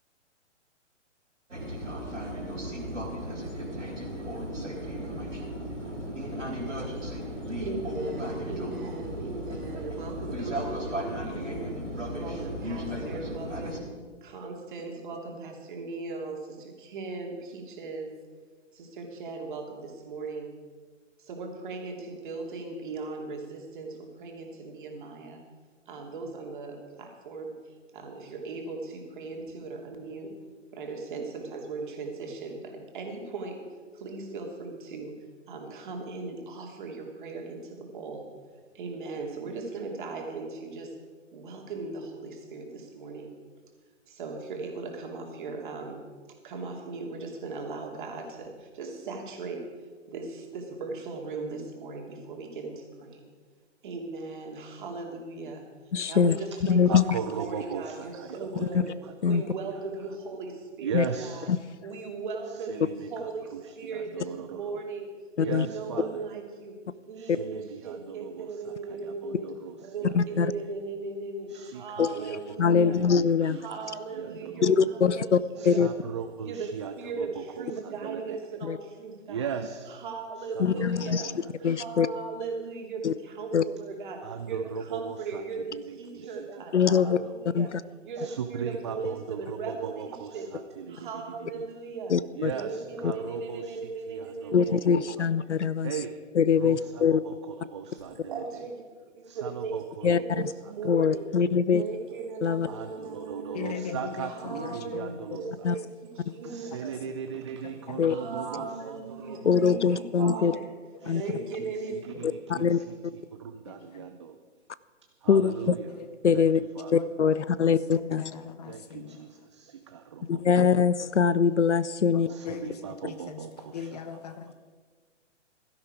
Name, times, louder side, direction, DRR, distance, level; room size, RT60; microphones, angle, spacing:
Inside Airplane, 1.5-13.8, equal, 80° right, 3.7 m, -35 dB
voice 1, 7.6-13.8 14.2-18.1 18.7-20.5 21.2-25.4 25.9-30.3 30.7-35.1 35.5-38.3 38.7-41.0 41.3-43.3 44.1-46.1 46.4-53.3 53.8-55.6 56.0-59.0 59.2-61.5 61.8-65.1 65.4-66.8 67.1-69.5 69.8-73.0 73.4-75.8 76.4-76.7 77.0-79.5 79.9-81.3 81.6-87.7 88.0-90.5 90.9-92.1 92.5-95.1 97.8-98.8 99.2-99.7 100.0-101.3 101.7-103.8 104.2-107.1 107.8-110.7 111.0-112.0, right 4 dB, 40° right, 1 dB, 2.7 m, -38 dB
voice 2, 55.9-56.4 56.7-57.0 58.7-58.8 59.2-59.4 60.9-61.1 61.5-61.6 65.4-65.7 67.3-67.4 70.1-70.5 72.0-72.1 72.6-73.6 74.6-75.4 75.7-75.9 78.7-78.8 80.6-81.2 81.6-82.1 83.0-83.1 83.5-83.6 86.7-87.2 87.5-87.8 92.1-92.5 93.0-93.1 94.5-95.9 96.3-97.2 100.0-100.2 100.8-101.8 102.4-102.7 105.6-105.8 108.0-108.2 109.5-110.5 111.1-111.2 112.2-112.8 115.3-115.7 116.2-116.6 116.9-118.2 120.3-122.3, left 6 dB, 70° left, 18 dB, 0.6 m, -23 dB
voice 3, 56.9-59.1 59.6-59.7 60.8-61.5 62.5-64.8 65.4-66.3 67.1-70.7 71.5-73.0 73.5-74.8 75.6-78.4 79.3-80.0 80.5-81.7 84.2-85.4 85.7-86.4 86.7-87.4 88.2-91.1 91.5-91.7 92.4-95.3 95.8-96.1 96.6-98.6 99.2-100.5 101.3-101.4 102.7-105.7 106.4-110.1 111.0-112.3 112.5-114.4 115.2-115.9 116.3-116.9 118.7-120.6 122.3-124.0 124.3-124.4, right 7 dB, 25° right, 7 dB, 0.5 m, -39 dB
voice 4, 103.5-105.9 106.2-106.4 106.8-106.9 107.6-108.0 108.5-108.7 109.3-109.5 111.0-111.1 112.5-112.9 113.6-114.1 116.0-116.1 116.4-116.5 116.9-119.3 121.0-121.2 122.1-124.5, left 7 dB, 35° left, 10 dB, 0.7 m, -41 dB
16.0 x 12.5 x 4.9 m, 1.5 s
figure-of-eight pair, 125°, 37 cm